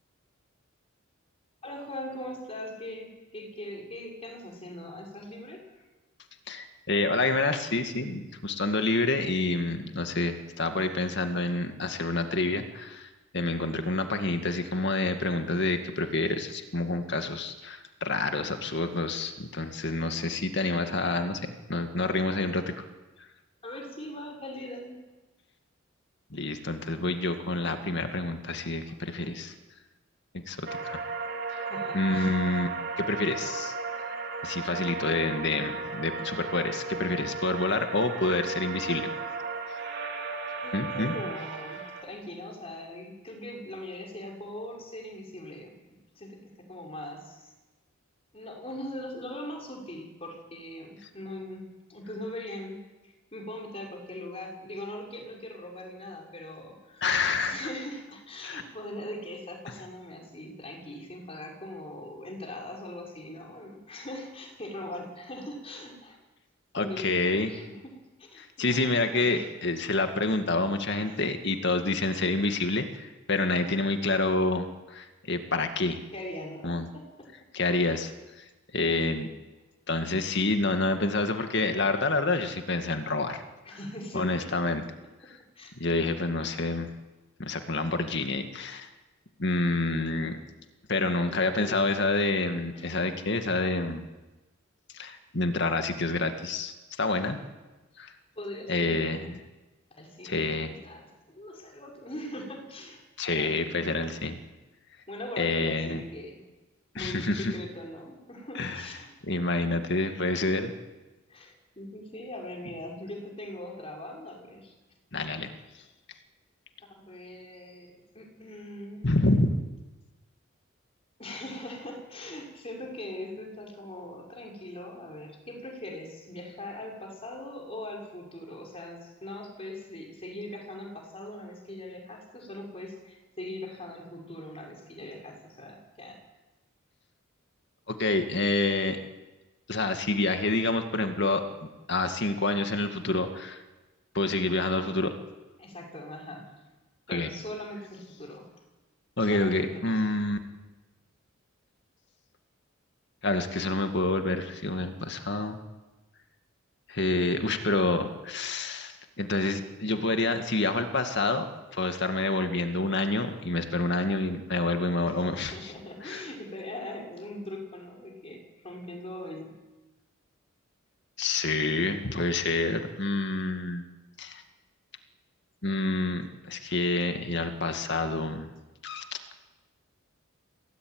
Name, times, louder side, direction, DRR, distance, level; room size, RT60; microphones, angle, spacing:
voice 1, 1.6-5.8 23.6-25.0 29.2-29.4 31.7-32.3 40.6-47.5 48.3-66.2 66.8-69.7 71.0-71.2 76.1-77.3 78.8-79.3 83.6-84.5 85.5-85.7 91.5-91.9 92.7-92.9 98.3-99.3 99.9-101.1 101.3-103.0 103.3-103.9 105.1-106.4 106.9-109.1 111.3-114.7 115.1-115.4 116.8-119.2 121.2-136.2 145.6-146.5 147.1-148.5 149.2-150.2 165.0-169.5, left 1 dB, 30° left, 0 dB, 6.3 m, -41 dB
voice 2, 6.5-13.1 13.3-22.7 26.3-29.5 30.3-31.0 31.5-31.6 31.9-32.7 33.0-33.7 34.4-39.1 39.7-39.8 40.7-41.1 57.0-57.5 58.4-58.6 66.7-67.5 68.4-76.0 76.6-76.9 77.5-78.1 78.7-79.3 79.9-83.4 84.1-84.8 85.8-86.9 87.4-88.9 89.4-90.4 90.9-94.1 94.9-97.4 98.0-98.1 98.7-99.4 100.2-100.7 103.2-104.4 105.4-106.0 107.0-107.5 108.6-108.8 109.2-110.7 115.1-115.5 119.0-119.6 137.9-139.0 139.7-141.4 141.9-143.6 144.1-145.1 147.1-147.3 149.2-150.4 153.2-155.6 156.9-161.4 161.7-165.5 166.0-166.2 171.2-173.8 174.2-174.4 175.6-178.5 178.8-179.2, left 2 dB, 55° left, 7 dB, 2.1 m, -28 dB
sound 1, 30.7-42.0, right 4 dB, 55° right, 3.7 m, -35 dB
26.5 x 18.5 x 9.6 m, 1.1 s
head